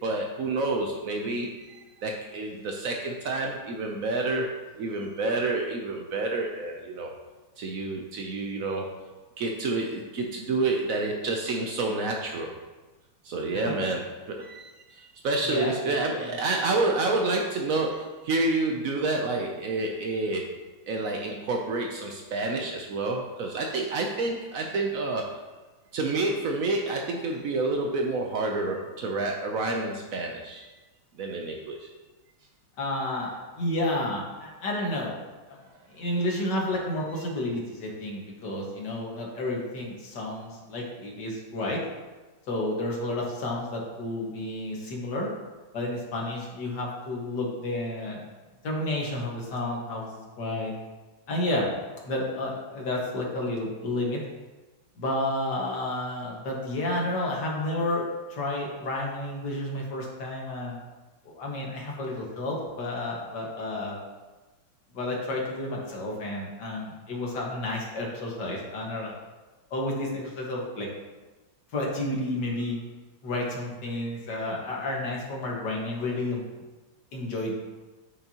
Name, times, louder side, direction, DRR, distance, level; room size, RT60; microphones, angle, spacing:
voice 1, 0.0-4.5 4.8-7.1 7.6-9.0 9.4-12.5 13.2-20.5 20.9-25.4 25.9-30.7 31.2-31.9, right 2 dB, 80° right, 2 dB, 0.7 m, -29 dB
voice 2, 13.5-13.9 15.4-15.7 16.2-16.4 32.8-35.2 35.5-35.6 35.9-41.8 42.5-45.3 45.7-48.2 48.6-50.7 51.3-51.7 52.0-54.2 55.0-58.1 58.3-60.8 61.2-64.0 64.9-69.1 69.7-70.9 71.7-72.8 73.2-76.4 77.1-77.5, left 1 dB, 55° left, -2 dB, 2.1 m, -31 dB
9.1 x 7.0 x 2.9 m, 1.2 s
omnidirectional pair, 2.3 m